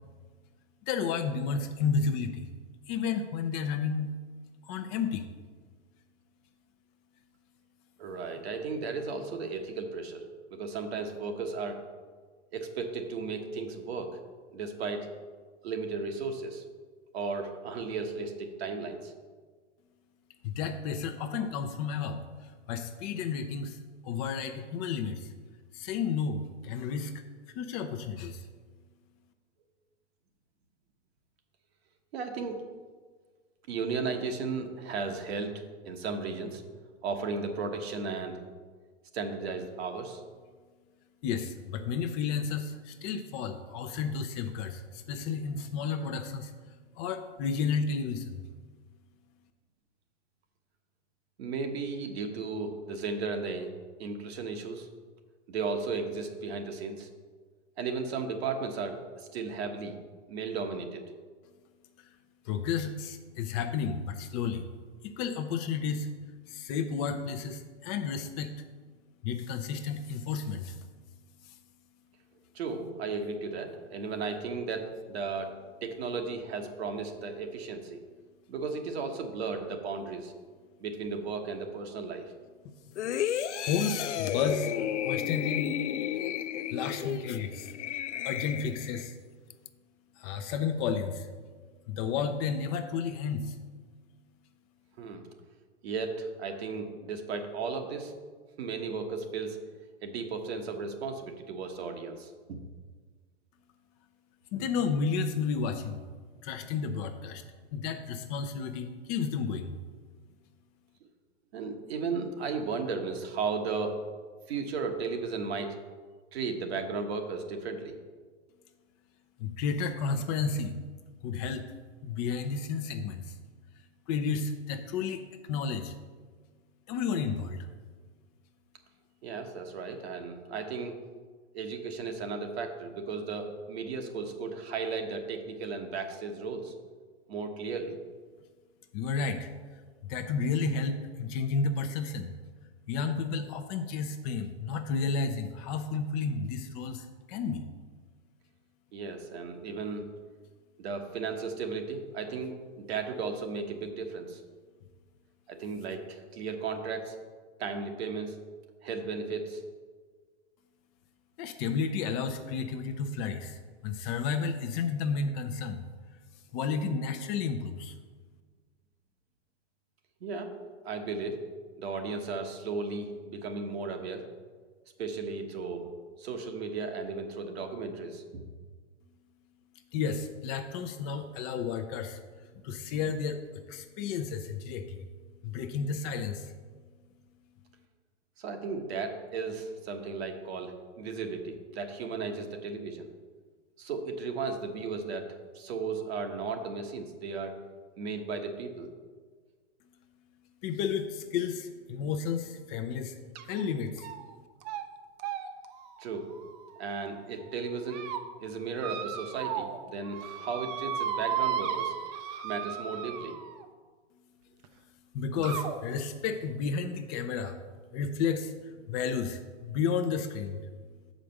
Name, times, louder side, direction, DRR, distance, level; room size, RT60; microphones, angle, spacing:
voice 1, 0.9-2.5 2.9-4.1 4.7-5.2 20.4-23.8 24.0-25.3 25.7-27.2 27.5-28.5 41.2-46.5 47.0-48.4 62.0-62.1 62.4-64.7 65.0-66.1 66.5-68.5 69.2-70.8 71.5-71.6 82.6-83.0 83.6-84.8 85.0-85.7 86.7-87.7 88.2-89.2 90.2-91.3 91.9-93.6 104.5-106.0 106.4-107.4 107.7-109.8 119.4-120.8 121.2-121.7 122.0-123.3 124.1-125.2 125.5-125.9 126.9-127.7 138.9-139.5 140.0-142.3 142.9-147.7 161.4-165.8 166.5-167.9 179.9-182.2 182.6-185.1 185.4-186.5 200.6-203.2 203.4-204.1 215.1-217.6 217.9-220.7, left 5 dB, 35° left, 7 dB, 0.6 m, -32 dB
voice 2, 8.0-10.2 10.5-11.8 12.5-14.2 14.5-15.1 15.6-16.6 17.1-19.1 32.1-32.6 33.7-35.5 35.9-36.6 37.0-38.4 39.1-40.2 51.4-53.7 54.0-54.9 55.5-57.1 57.8-59.9 60.3-61.0 72.5-75.5 75.8-78.0 78.5-80.3 80.8-82.3 95.0-95.3 95.8-98.1 98.6-99.6 100.0-102.6 111.5-114.0 114.5-115.7 116.3-117.9 129.2-131.0 131.5-136.7 137.3-138.0 148.9-150.0 150.8-154.4 155.5-157.1 157.6-158.4 158.8-159.6 170.2-170.5 170.8-171.4 171.8-174.2 175.0-175.9 176.2-178.4 188.4-193.1 193.8-197.5 198.0-198.9 206.0-206.3 206.8-208.0 208.4-211.9 212.4-213.4, right 4 dB, 60° right, 5 dB, 1.2 m, -35 dB
sound 1, 83.0-89.1 89.5-89.7, left 10 dB, 75° left, 0.5 m, -33 dB
sound 2, 203.4-203.6 204.0-204.3 204.6-204.8 205.2-207.1 207.6-208.2 208.8-209.8 210.0-213.7 214.6-214.7 215.4-215.8, right 9 dB, 35° right, 0.6 m, -35 dB
6.7 x 5.1 x 6.5 m, 1.5 s
hypercardioid pair, 120°, 35 cm